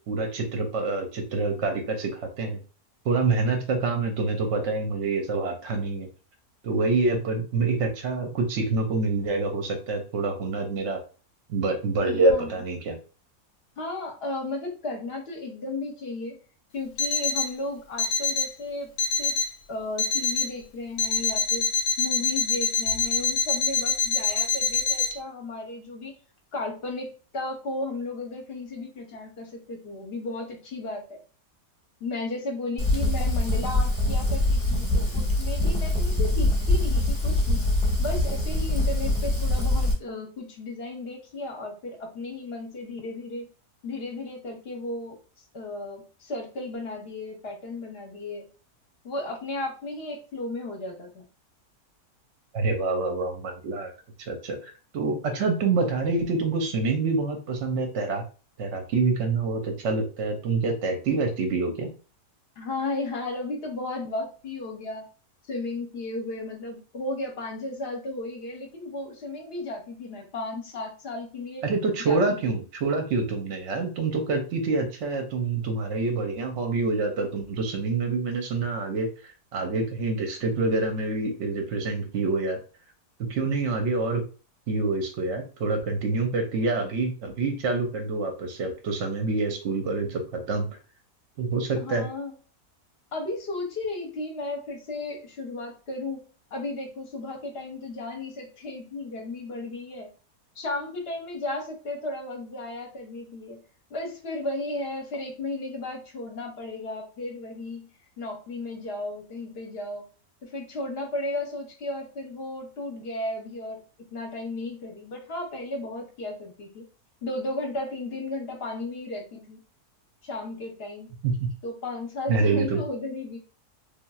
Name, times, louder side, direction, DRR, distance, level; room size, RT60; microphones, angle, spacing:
voice 1, 0.1-2.6 3.0-6.1 6.6-11.0 11.5-13.0 52.5-53.9 54.2-58.2 58.6-61.9 71.6-79.1 79.5-82.6 83.2-84.2 84.7-90.7 91.4-92.0 121.2-121.5 122.3-122.8, right 3 dB, 60° right, 4 dB, 0.8 m, -26 dB
voice 2, 12.0-12.5 13.8-16.4 16.7-18.9 19.2-19.3 19.7-26.1 26.5-31.2 32.0-37.7 38.0-43.5 43.8-45.2 45.5-48.5 49.0-51.3 62.6-65.1 65.5-71.7 72.0-72.4 91.8-92.3 93.1-96.2 96.5-100.1 100.5-103.6 103.9-107.9 108.2-110.0 110.4-113.8 114.1-116.9 117.2-119.6 120.2-121.1 121.6-123.4, left 2 dB, 50° left, 2 dB, 0.8 m, -34 dB
Alarm, 17.0-17.6 18.0-18.6 19.0-19.6 20.0-20.6 21.0-25.1, left 5 dB, 90° left, 1.1 m, -25 dB
Fire, 32.8-39.9, left 1 dB, 5° left, 0.9 m, -24 dB
3.4 x 2.4 x 2.3 m, 0.36 s
omnidirectional pair, 1.6 m